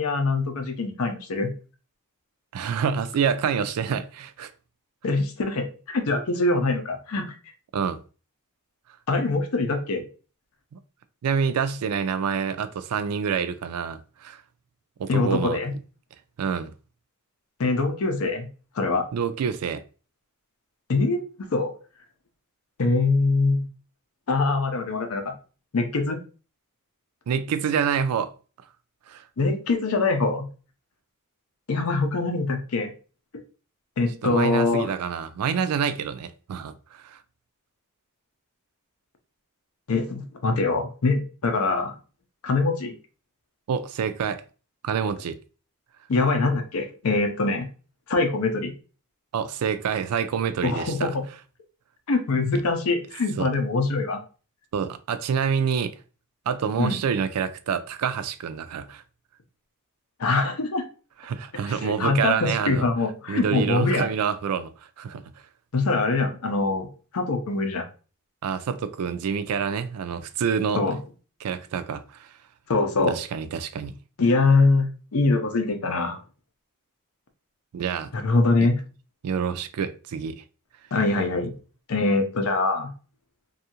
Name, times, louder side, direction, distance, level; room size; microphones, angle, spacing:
voice 1, 0.0-1.5 5.0-7.3 9.1-10.0 15.1-15.7 17.6-18.5 18.8-19.1 20.9-21.7 22.8-23.7 24.3-25.3 25.7-26.2 29.4-30.5 31.7-32.9 34.0-34.9 39.9-41.9 42.4-43.0 46.1-47.7 48.1-48.7 50.6-51.2 52.1-54.2 56.8-56.9 60.2-60.8 61.8-64.1 65.7-66.9 67.1-67.8 70.8-71.0 72.7-73.1 74.2-76.2 78.1-78.8 80.9-81.5 81.9-82.9, left 3 dB, 70° left, 0.6 m, -23 dB
voice 2, 2.5-4.5 7.7-8.0 10.7-10.8 11.2-14.4 15.0-15.6 16.4-16.7 19.1-19.8 27.3-28.3 29.1-29.2 34.2-37.2 43.7-44.4 44.8-45.4 49.3-51.1 52.5-52.6 53.4-53.5 54.7-56.0 56.5-59.0 61.2-62.9 63.3-65.2 68.4-70.8 71.4-72.3 73.1-73.9 77.7-78.1 79.2-80.4, right 7 dB, 80° right, 0.3 m, -27 dB
2.7 x 2.3 x 2.8 m
head